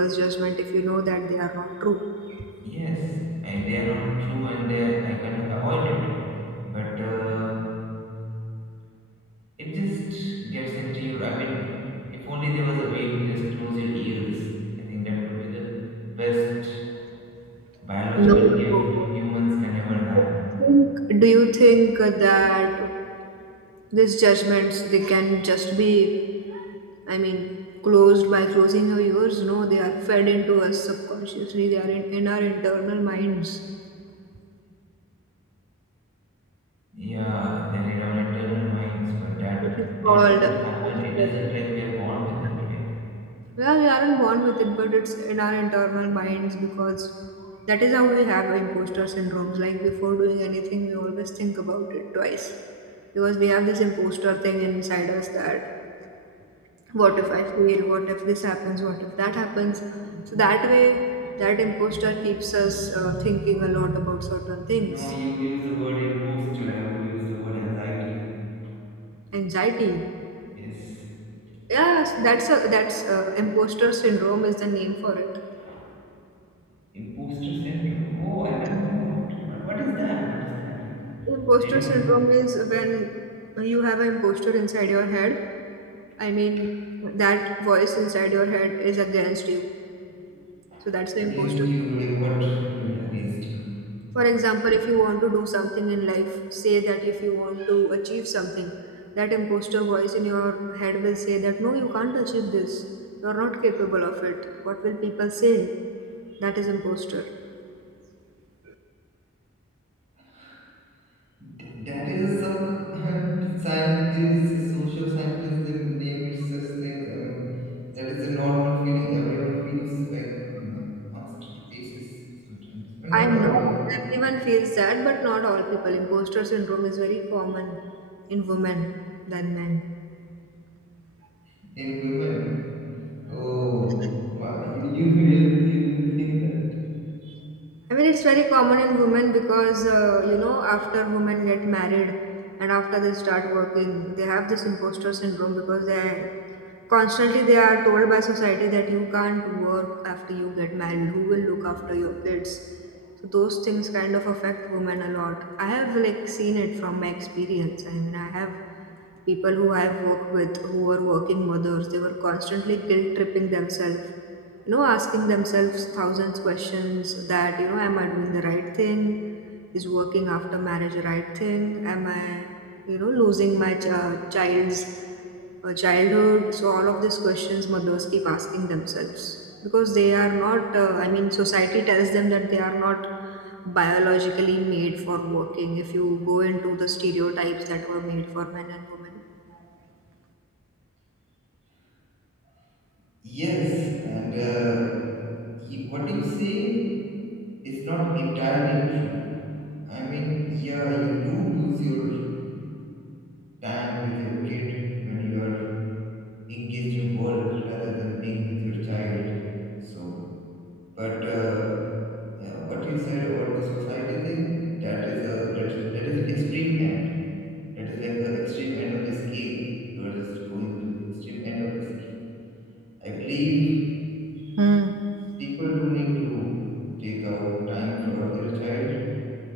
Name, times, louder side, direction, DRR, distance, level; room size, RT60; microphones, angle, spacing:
voice 1, 0.0-2.0 2.3-2.4 18.2-19.1 20.1-20.2 20.6-22.9 23.9-26.1 26.5-26.7 27.1-27.5 27.8-33.6 39.6-41.3 43.6-47.1 47.7-52.5 53.1-55.6 56.9-61.1 61.3-65.1 69.3-70.0 71.7-75.3 81.3-83.1 83.6-85.4 86.2-86.7 87.0-89.7 90.9-91.7 94.1-98.7 99.2-102.8 103.2-104.4 104.6-105.7 106.4-107.3 123.1-127.8 128.3-128.9 129.3-129.8 137.3-137.4 137.9-142.2 142.6-146.3 146.9-152.6 153.2-158.6 159.3-164.0 164.7-169.2 169.7-172.5 172.9-174.8 175.6-179.4 179.6-183.0 183.3-189.2 224.5-225.0, right 4 dB, 85° right, 7 dB, 0.8 m, -22 dB
voice 2, 2.6-6.3 6.7-7.9 9.6-11.8 12.1-16.8 17.8-20.3 36.9-42.9 64.8-68.4 70.5-71.0 75.6-75.8 76.9-81.2 81.6-81.9 90.3-90.4 90.7-90.9 91.2-93.7 110.3-110.6 111.4-117.6 117.9-122.1 122.5-123.8 131.7-132.7 133.3-136.8 151.7-151.8 193.2-195.2 195.6-197.0 197.6-199.4 199.9-202.4 203.6-205.9 206.5-209.6 209.8-210.4 211.0-211.9 212.4-217.2 217.7-222.1 223.0-223.9 225.4-226.7 227.0-229.0, equal, 35° right, -3 dB, 7.0 m, -27 dB
29.5 x 14.0 x 7.9 m, 2.6 s
head